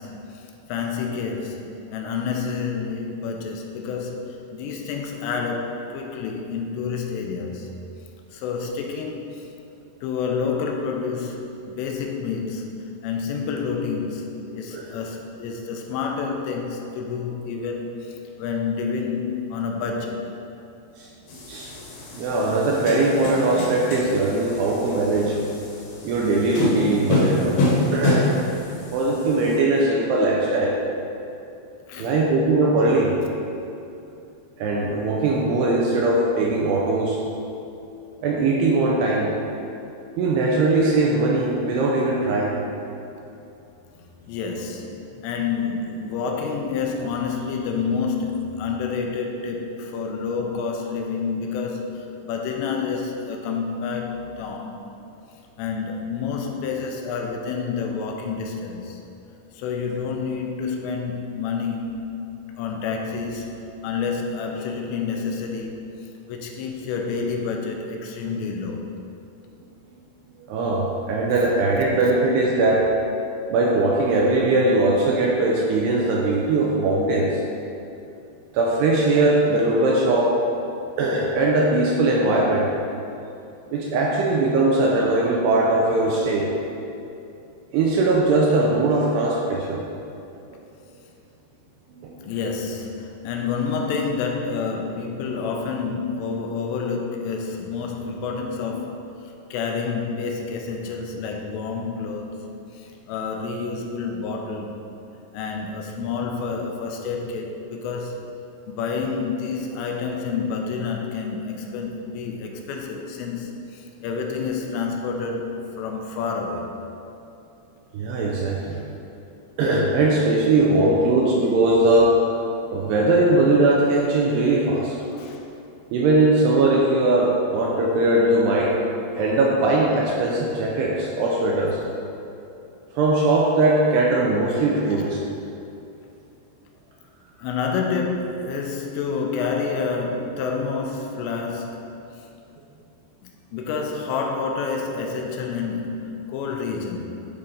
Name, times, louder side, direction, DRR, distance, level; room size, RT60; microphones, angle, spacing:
voice 1, 0.0-7.8 8.3-9.5 10.0-14.3 14.6-20.3 31.9-32.2 44.3-54.9 55.6-59.0 59.5-62.1 62.6-65.8 66.3-68.9 92.2-99.0 99.5-102.4 102.7-104.8 105.3-108.3 108.7-116.8 125.1-125.5 137.4-141.9 143.2-147.0, left 5 dB, 80° left, 2 dB, 2.8 m, -29 dB
sound 1, 21.3-29.6, left 2 dB, 65° left, 2.5 m, -27 dB
voice 2, 22.2-25.3 26.0-27.6 27.9-28.3 28.9-30.7 32.0-33.1 34.6-37.2 38.2-39.3 40.2-42.6 70.5-72.9 73.5-77.4 78.5-80.4 81.0-82.7 83.7-86.5 87.7-89.8 91.9-92.2 117.9-118.8 119.6-122.2 122.7-124.9 125.9-128.7 129.1-131.8 132.9-135.2, right 2 dB, 85° right, -2 dB, 2.5 m, -20 dB
10.5 x 4.1 x 3.8 m, 2.7 s
omnidirectional pair, 5.3 m